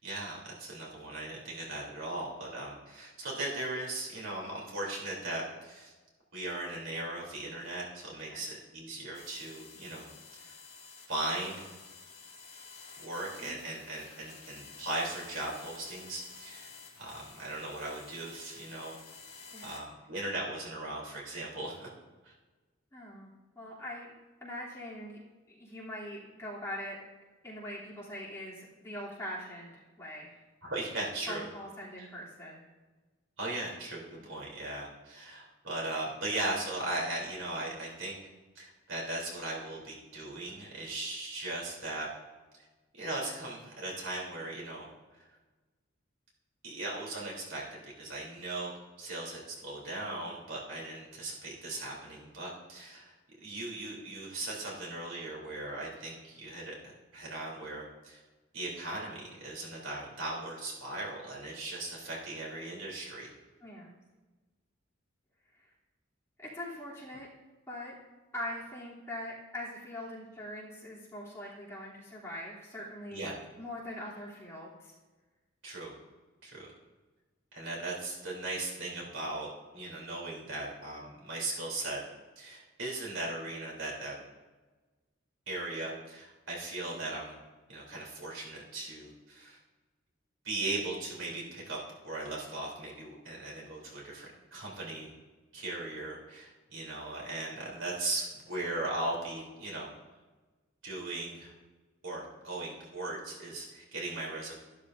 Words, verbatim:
Yeah, that's another one. I didn't think of that at all. But um, so there there is, you know, I'm, I'm fortunate that we are in an era of the internet, so it makes it easier to, you know, find work and and and and, and apply for job postings. Um, I don't know what I would do if, you know, Mhm. um, the internet wasn't around, for example. Oh, well, I imagine y- you might go about it in the way people say is the old-fashioned way. Oh yeah, Phone true. call, send in person. Oh yeah, true. Good point. Yeah. But uh, but yeah. So I, I you know, I I think that that's what I will be doing. It's just that you know it's come at a time where you know yeah, it was unexpected because I know sales had slowed down, but I didn't anticipate this happening. But y- you you you said something earlier where I think you hit it head on where the economy is in a down, downward spiral and it's just affecting every industry. Yes. It's unfortunate, but I think that as a field, insurance is most likely going to survive, Yeah, certainly more than other fields. true, true. And that that's the nice thing about, you know, knowing that um my skill set is in that arena, that that area. I feel that I'm, you know, kind of fortunate to be able to maybe pick up where I left off, maybe w- and, and then go to a different company, carrier, you know, and, and that's where I'll be, you know, doing or going towards is getting my resume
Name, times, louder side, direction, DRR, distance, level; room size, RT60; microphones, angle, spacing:
voice 1, 0.0-5.9 6.3-10.5 11.1-11.7 13.0-16.7 17.0-19.0 19.6-21.9 22.2-22.3 30.6-31.4 32.0-32.1 33.4-38.2 38.5-42.1 42.9-44.9 46.6-47.6 48.0-48.7 49.0-56.8 57.1-58.2 58.5-63.3 73.1-73.3 75.6-75.9 76.4-76.7 77.5-82.0 82.4-84.1 85.5-87.4 87.7-89.6 90.4-91.8 92.0-95.1 95.5-99.9 100.8-101.5 102.0-104.6, right 2 dB, 80° right, -3 dB, 3.3 m, -38 dB
sound 1, 9.1-19.8, left 5 dB, 30° left, 2.2 m, -51 dB
voice 2, 22.9-23.3 23.5-24.1 24.4-25.2 25.5-27.0 27.4-30.4 31.3-32.6 63.6-64.0 65.5-65.7 66.4-67.3 67.7-67.9 68.3-73.3 73.6-74.9, left 1 dB, 15° left, -7 dB, 2.9 m, -42 dB
13.5 x 12.0 x 2.6 m, 1.2 s
head